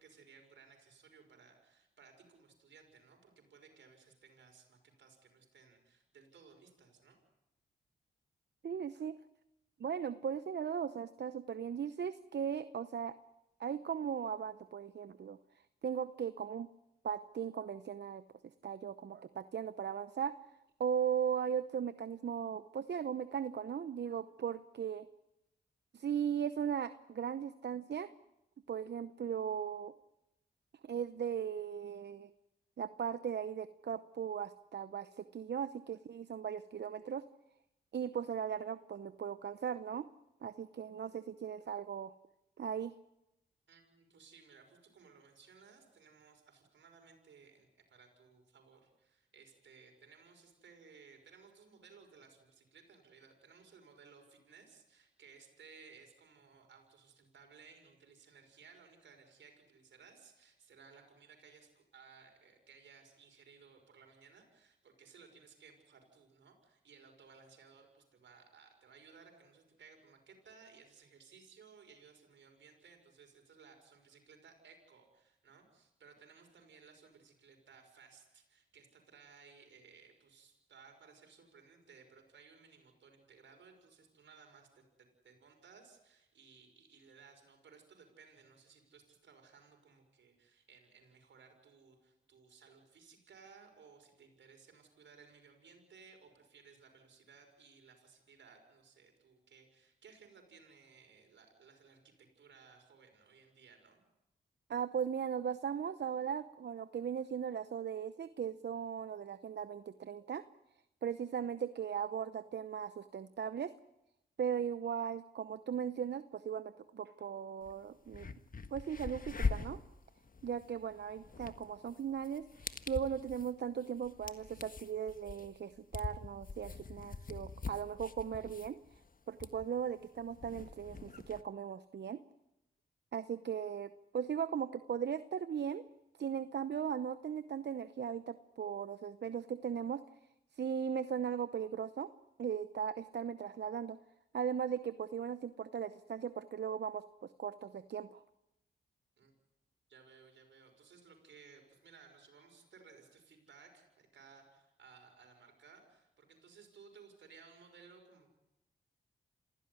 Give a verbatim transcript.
que sería un gran accesorio para, para ti como estudiante, ¿no? Porque puede que a veces tengas maquetas que no estén del todo listas, ¿no? Sí, sí. Bueno, por ese lado, o sea, está súper bien. Dices que, o sea, hay como abajo, por ejemplo, tengo que como un patín convencional, pues está yo como que pateando para avanzar, o hay otro mecanismo, pues sí, algo mecánico, ¿no? Digo, porque si es una gran distancia, por ejemplo, es de la parte de ahí de Capu hasta Valsequillo, así que sí, son varios kilómetros. Y pues a la larga pues me puedo cansar, ¿no? Así que no sé si tienes algo ahí. Mm, Pues sí, mira, justo como lo mencionas, tenemos afortunadamente eh, para tu favor, este, tenemos este, tenemos dos modelos de la bicicleta en realidad. Tenemos el modelo fitness, que este es como autosustentable y no utiliza energía. La única energía que utilizarás será la comida que hayas, ah, eh, que hayas ingerido por la mañana, porque ese lo tienes que empujar tú, ¿no? Y el autobalanceador pues te va a, te va a ayudar a que no se te caiga tu maqueta y haces ejercicio y ayudas al medio ambiente. Entonces, esta es la son bicicleta eco, ¿no? Pero tenemos también la son bicicleta fast, que esta trae, eh, pues te va a parecer sorprendente, pero trae un mini motor integrado, entonces tú nada más te, te, te montas y, y- y le das, ¿no? Pero esto depende, no sé si tú estás trabajando como que en, en mejorar tu, tu salud física o si te interesa más cuidar el medio ambiente o prefieres la velocidad y la facilidad, no sé, tú, ¿qué, qué agenda tiene la, la, la arquitectura joven hoy en día, ¿no? Ah, pues mira, nos basamos ahora con lo que viene siendo las O D S, que son lo de la Agenda dos mil treinta, precisamente que aborda temas sustentables, pero igual, como tú mencionas, pues igual me preocupo por mi, pues sí, salud física, ¿no? Ya que, bueno, ahorita como son finales, luego no tenemos tanto tiempo para nuestras actividades de ejercitarnos, ir al gimnasio, a lo mejor comer bien, porque pues luego de que estamos tan entretenidos ni siquiera comemos bien. Así que, pues igual como que podría estar bien, sin en cambio a no tener tanta energía ahorita por los desvelos que tenemos, sí me suena algo peligroso eh, ta- estarme trasladando. Además de que pues igual nos importa la distancia porque luego vamos pues cortos de tiempo. Mm, Ya veo, ya veo. Entonces lo que, pues mira, nos llevamos este, re- este feedback de acá a, a la marca, porque entonces tú te gustaría un modelo como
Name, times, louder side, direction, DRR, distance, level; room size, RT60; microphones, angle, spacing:
voice 1, 0.0-7.2 43.7-104.0 149.2-149.3 149.9-158.3, right 5 dB, 80° right, 4 dB, 6.0 m, -60 dB
voice 2, 8.6-9.1 9.8-13.1 13.6-15.4 15.8-16.7 17.0-18.2 18.6-20.3 20.8-25.1 25.9-28.1 28.7-29.9 30.8-32.3 32.8-37.2 37.9-40.1 40.4-42.1 42.6-42.9 104.7-110.4 111.0-113.7 114.4-118.3 118.7-119.8 120.4-128.8 129.3-132.2 133.1-135.8 136.2-140.0 140.5-142.1 142.4-144.0 144.3-148.2, right 8 dB, 65° right, 13 dB, 0.8 m, -38 dB
sound 1, 117.6-117.7 118.1-131.4, left 4 dB, 50° left, 1.5 m, -43 dB
27.5 x 16.5 x 9.7 m, 0.89 s
cardioid pair, 45°, 19 cm